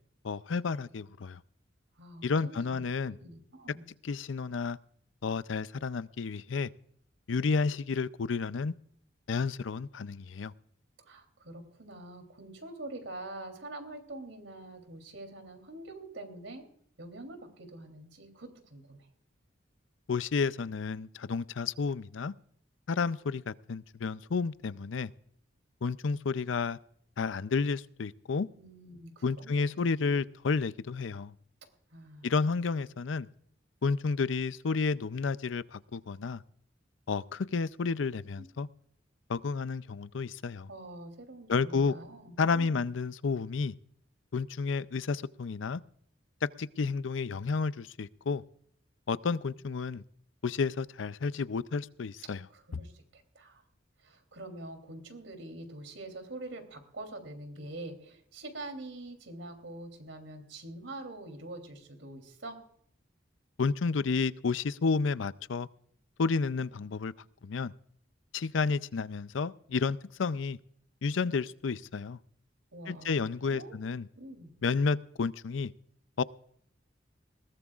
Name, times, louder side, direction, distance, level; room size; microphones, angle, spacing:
voice 1, 0.2-1.4 2.2-3.2 4.0-4.8 5.2-6.7 7.3-8.7 9.3-10.5 20.1-22.3 22.9-25.1 25.8-26.8 27.2-28.5 29.2-31.3 32.2-33.3 33.8-36.4 37.1-38.7 39.3-40.7 41.5-41.9 42.4-43.7 44.3-45.8 46.6-48.4 49.1-50.0 50.4-52.4 52.7-52.8 63.6-65.7 66.2-67.1 67.4-67.7 68.3-70.6 71.0-72.2 72.9-74.1 74.6-75.7 76.2-76.3, left 4 dB, 85° left, 0.5 m, -31 dB
voice 2, 2.0-3.9 11.0-16.6 17.0-19.1 28.6-29.8 31.9-32.4 38.4-38.5 40.7-42.9 52.5-53.6 54.0-62.6 72.7-73.8 74.1-74.5, right 2 dB, 85° right, 3.3 m, -45 dB
21.0 x 18.5 x 2.5 m
head